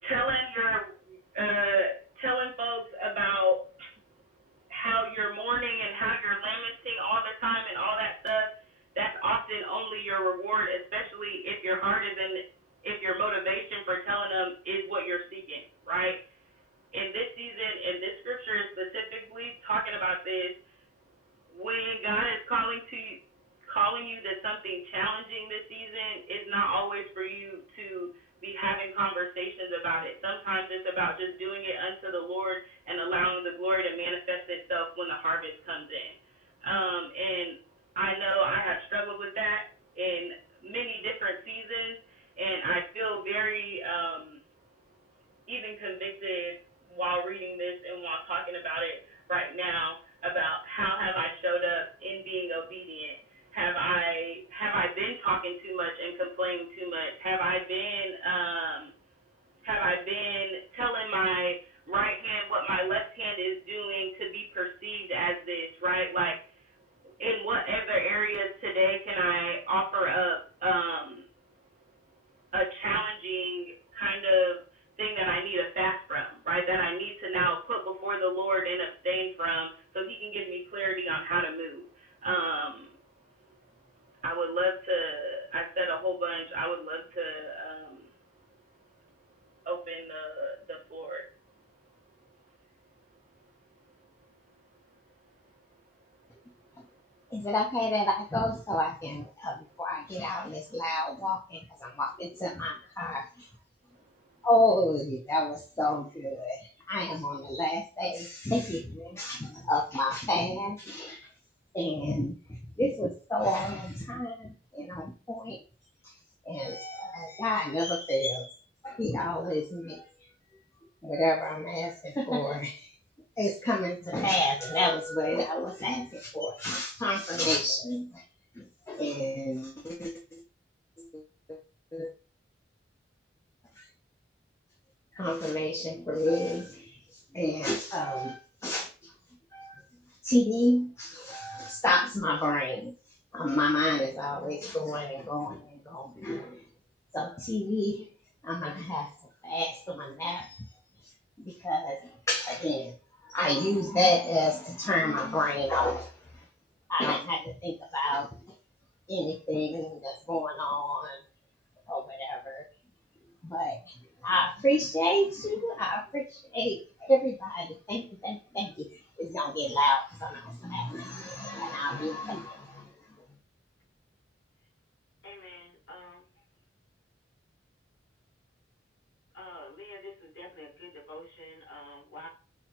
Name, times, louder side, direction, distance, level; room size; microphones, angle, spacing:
voice 1, 0.0-3.9 4.7-8.5 8.9-12.4 12.8-16.2 16.9-20.5 21.5-23.2 23.7-28.1 28.4-36.1 36.6-37.6 37.9-39.6 39.9-40.3 40.6-44.4 45.5-46.5 46.9-49.9 50.2-53.2 53.5-58.9 59.6-61.6 61.9-66.3 67.2-71.3 72.5-74.6 75.0-82.9 84.2-88.1 89.6-91.2, right 2 dB, 45° right, 1.1 m, -31 dB
voice 2, 97.3-103.5 104.4-111.3 111.7-115.6 116.0-116.1 116.5-118.5 118.8-120.0 121.0-122.9 123.4-128.2 128.6-130.1 131.1-131.2 131.5-131.6 131.9-132.1 133.8-133.9 135.2-139.1 139.5-139.8 140.2-142.9 143.3-146.6 147.1-148.1 148.4-149.1 149.4-150.7 151.4-152.9 153.3-156.4 156.9-158.3 159.1-161.2 161.9-162.6 163.4-163.9 164.2-172.9, left 1 dB, 15° left, 0.4 m, -30 dB
voice 3, 175.2-176.2 179.3-182.3, left 1 dB, 85° left, 1.5 m, -47 dB
4.0 x 2.2 x 2.8 m
head